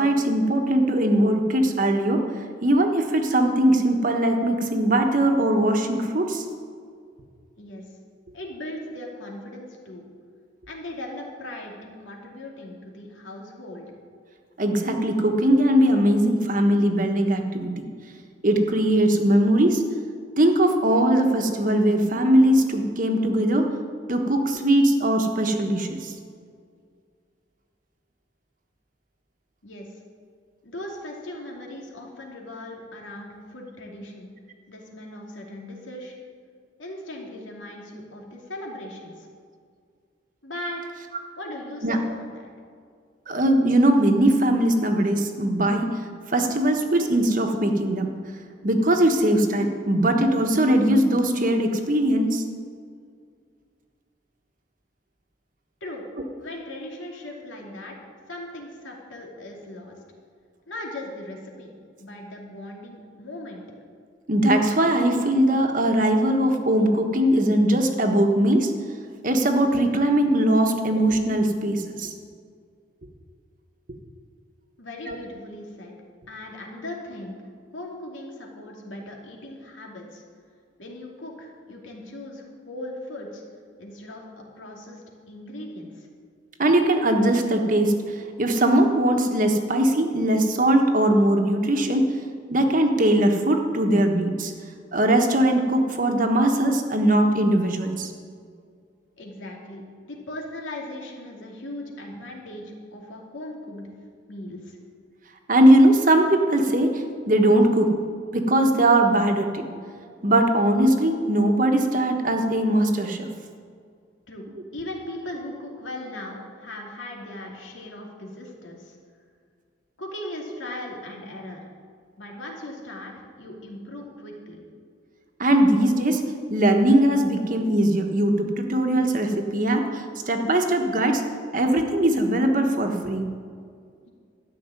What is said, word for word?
It's important to involve kids earlier, even if it's something simple like mixing batter or washing fruits. Yes, it builds their confidence too, and they develop pride in contributing to the household. Exactly, cooking can be amazing family building activity. It creates memories. Think of all the festival where families to came together to cook sweets or special dishes. Yes, those festive memories often revolve around food tradition. The smell of certain dishes instantly reminds you of the celebrations. But what do you say Yeah. about that? Uh, you know, many families nowadays buy festival sweets instead of making them because it saves time, but it also reduces those shared experience. True, when traditions shift like that, something subtle is lost. Not just the recipe, but the bonding moment. That's why I feel the arrival of home cooking isn't just about meals, it's about reclaiming lost emotional spaces. Very beautifully said. And another thing, home cooking supports better eating habits. When you cook, you can choose whole foods instead of a processed ingredients. And you can adjust the taste. If someone wants less spicy, less salt, or more nutrition, they can tailor food to their needs. A restaurant cook for the masses and not individuals. Exactly. The personalization is a huge advantage of a home cooked meals. And you know, some people say they don't cook because they are bad at it. But honestly, nobody starts as a master chef. True. Even people who cook well now have had their share of disasters. Cooking is trial and error. But once you start, you improve quickly. And these days, learning has become easier. YouTube tutorials, recipe app, step by step guides, everything is available for free.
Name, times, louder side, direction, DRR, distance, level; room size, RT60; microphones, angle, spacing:
voice 1, 0.0-2.3 2.6-6.4 14.6-17.8 18.4-19.8 20.4-23.7 24.1-26.1 41.8-42.0 43.3-46.0 46.3-48.1 48.6-52.4 64.3-68.7 69.2-72.1 75.1-75.2 86.6-87.9 88.4-92.1 92.5-94.5 94.9-98.1 105.5-107.9 108.3-109.6 110.2-113.3 125.4-126.2 126.5-131.2 131.5-133.3, right 1 dB, 45° right, 4 dB, 1.3 m, -20 dB
voice 2, 8.3-10.0 10.7-13.9 29.6-30.0 30.6-34.3 34.7-36.2 36.8-39.3 40.4-40.8 41.4-42.5 55.8-56.0 56.4-57.9 58.3-60.0 60.7-61.7 62.0-63.6 74.8-75.9 76.3-77.4 77.7-80.2 80.8-83.4 83.8-86.1 99.2-103.9 104.3-104.8 114.3-118.9 120.0-121.6 122.2-124.6, left 1 dB, 85° left, -1 dB, 2.7 m, -38 dB
13.0 x 6.5 x 9.7 m, 2.2 s
head